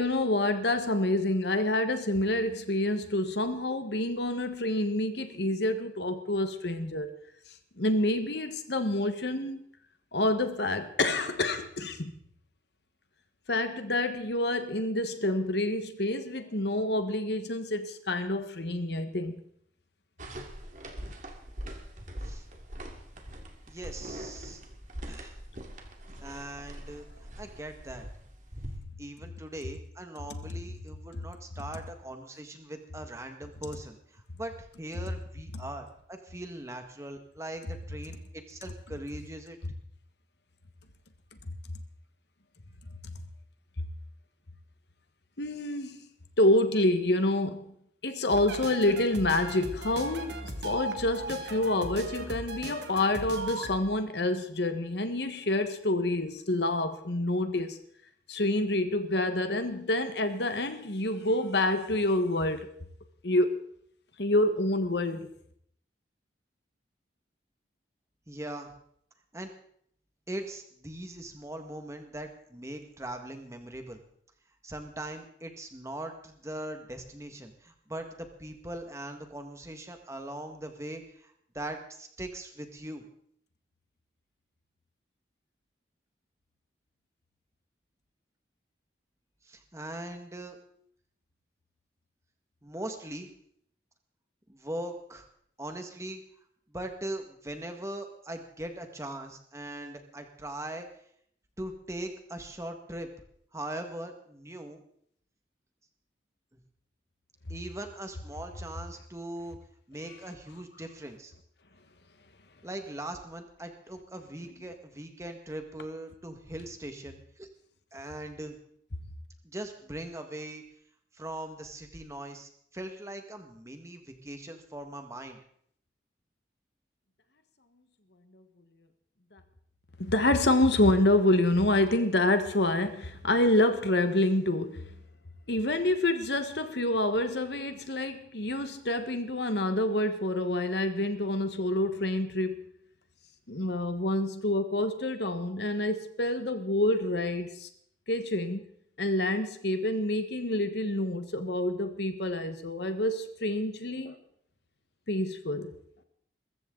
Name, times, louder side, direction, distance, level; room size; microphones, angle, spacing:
voice 1, 0.0-7.1 7.8-9.6 10.1-12.1 13.5-19.4 45.4-46.0 46.4-47.7 48.0-57.8 58.3-62.7 63.2-63.6 64.2-65.3 128.3-128.4 129.3-129.4 130.0-134.9 135.5-142.6 143.5-147.7 148.1-148.6 149.0-154.2 155.1-155.7, left 1 dB, 70° left, 1.4 m, -27 dB
sound 1, 20.2-28.8, equal, 45° right, 2.3 m, -43 dB
voice 2, 23.7-24.6 25.1-25.4 26.2-27.1 27.4-28.1 29.0-39.6 68.3-68.7 69.3-69.5 70.3-74.0 74.6-83.0 89.4-90.6 92.6-93.3 94.5-95.3 95.6-96.2 96.7-100.9 101.6-103.1 103.5-104.8 106.5-106.6 107.5-109.6 109.9-111.3 112.6-117.5 117.9-118.6 119.4-120.6 121.1-125.4, right 1 dB, 15° right, 1.7 m, -40 dB
sound 2, 48.3-53.8, right 2 dB, 75° right, 2.2 m, -38 dB
22.0 x 14.5 x 3.9 m
head